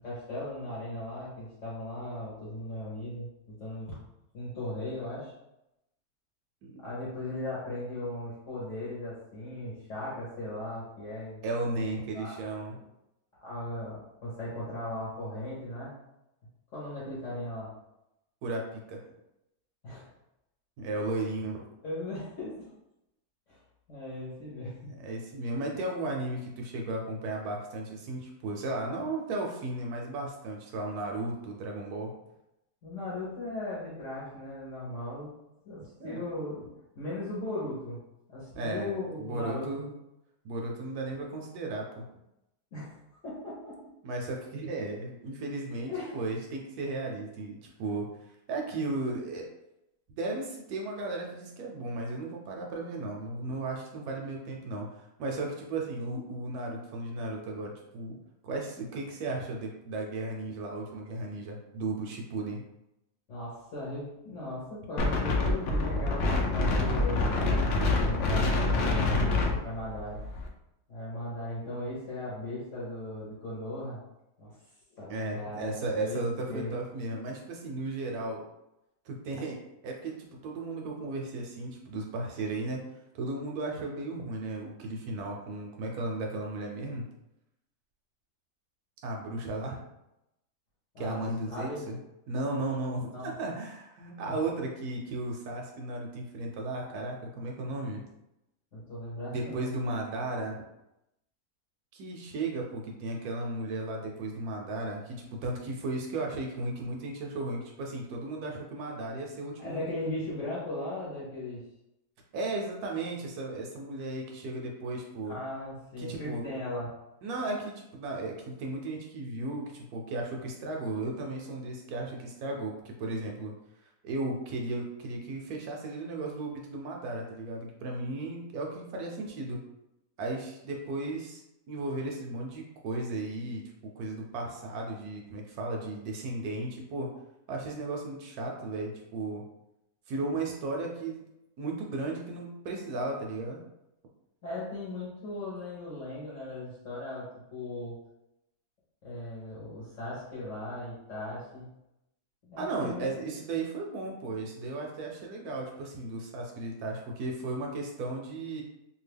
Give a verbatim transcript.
castelo, né, na arena lá, que eles estavam lá, todo mundo reunido, lutando num torneio, eu acho. Aí depois ele aprende uns poderes assim, chakra, sei lá o que é, É o Nen que eles chamam. ah, consegue controlar uma corrente, né? Qual o nome daquele carinha lá? Kurapika. É o loirinho. É esse mesmo. É esse mesmo. Mas tem algum anime que tu chegou a acompanhar bastante assim? Tipo, sei lá, não até o fim, né? Mas bastante. Sei lá, o Naruto, o Dragon Ball. O Naruto é de praxe, né? Normal. Assistiu menos o Boruto. Assistiu É, o Naruto. Boruto. Boruto não dá nem pra considerar, pô. Mas só que é, infelizmente, pô, a gente tem que ser realista. E, tipo, é aquilo. é- Deve se ter uma galera que diz que é bom, mas eu não vou pagar pra ver, não. Não, não acho que não vale meu tempo, não. Mas só que, tipo assim, o, o Naruto, falando de Naruto agora, tipo, quais, o que que você acha de- da Guerra Ninja lá, a última Guerra Ninja, do Shippuden? Nossa, eu, nossa, pô, eu vi aquela da Madara. É, Madara, então esse é a besta do, do Konoha. Nossa, É, cara, essa, essa luta foi perfeito. top mesmo. Mas, tipo assim, no geral, tu tem. É porque, tipo, todo mundo que eu conversei assim, tipo, dos parceiros aí, né? Todo mundo achou meio ruim, né? Aquele final com. Como é que é o nome daquela mulher mesmo? A bruxa lá, que é a mãe Ah, do Ali? Zetsu. Não, não, não. Não. A outra que, que o Sasuke e o Naruto enfrenta lá, caraca, como é que é o nome? Não tô lembrado, Depois não. do Madara. Que chega, porque tem aquela mulher lá depois do Madara, que, tipo, tanto que foi isso que eu achei que ruim, que muita gente achou ruim, que, tipo assim, todo mundo achou que o Madara ia ser o É último. daquele bicho branco lá, daqueles. É, exatamente, essa, essa mulher aí que chega depois, tipo, Ah, que, sim, o que que tem tipo, ela? não, é que, tipo, na- é que tem muita gente que viu, que, tipo, que achou que estragou. Eu também sou um desses que acha que estragou, porque, por exemplo, eu queria, queria que fechasse ali o negócio do Obito do Madara, tá ligado? Que pra mim é o que faria sentido. Aí depois envolver esse monte de coisa aí, tipo, coisa do passado, de, como é que fala, de descendente, pô, eu acho esse negócio muito chato, velho, tipo, virou uma história que, muito grande que não precisava, tá ligado? É, tem muito lengo-lengo, né, das histórias, tipo, é, o Sasuke lá, Itachi. Ah, É, não, é- isso daí foi bom, pô. Isso daí eu até achei legal, tipo assim, do Sasuke de Itachi, porque foi uma questão de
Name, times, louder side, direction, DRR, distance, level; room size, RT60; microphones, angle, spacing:
voice 1, 0.0-3.9 4.3-5.3 6.8-11.4 11.6-12.4 13.4-16.0 16.7-17.7 19.8-20.1 21.8-22.5 23.5-23.6 23.9-24.9 32.8-35.3 35.6-36.6 36.9-38.0 38.3-39.8 42.7-43.0 43.2-43.8 45.9-46.2 63.3-70.2 70.9-74.0 74.4-74.5 74.9-76.7 90.9-91.8 93.1-93.3 94.2-94.4 98.7-99.7 109.6-111.6 115.3-116.9 144.4-147.9 149.0-151.7 152.4-153.1, left 1 dB, 55° left, -7 dB, 1.1 m, -38 dB
voice 2, 11.4-12.9 18.4-19.0 20.8-21.6 24.5-24.7 25.0-32.1 36.0-36.2 38.5-39.9 40.4-42.0 44.0-48.1 48.5-49.5 50.1-58.2 58.4-62.6 65.9-66.0 75.1-78.4 79.0-82.8 83.1-87.1 89.0-89.8 91.0-92.0 92.3-98.1 99.3-100.6 101.9-109.9 112.3-115.4 116.0-116.4 117.2-123.5 124.0-129.6 130.2-131.4 131.7-133.6 134.0-137.1 137.5-139.4 140.1-141.2 141.6-143.6 152.6-158.6, right 2 dB, 70° right, 0 dB, 1.0 m, -35 dB
Wind, 65.0-70.5, left 2 dB, 70° left, 0.7 m, -26 dB
2.8 x 2.4 x 3.3 m, 0.88 s
omnidirectional pair, 1.8 m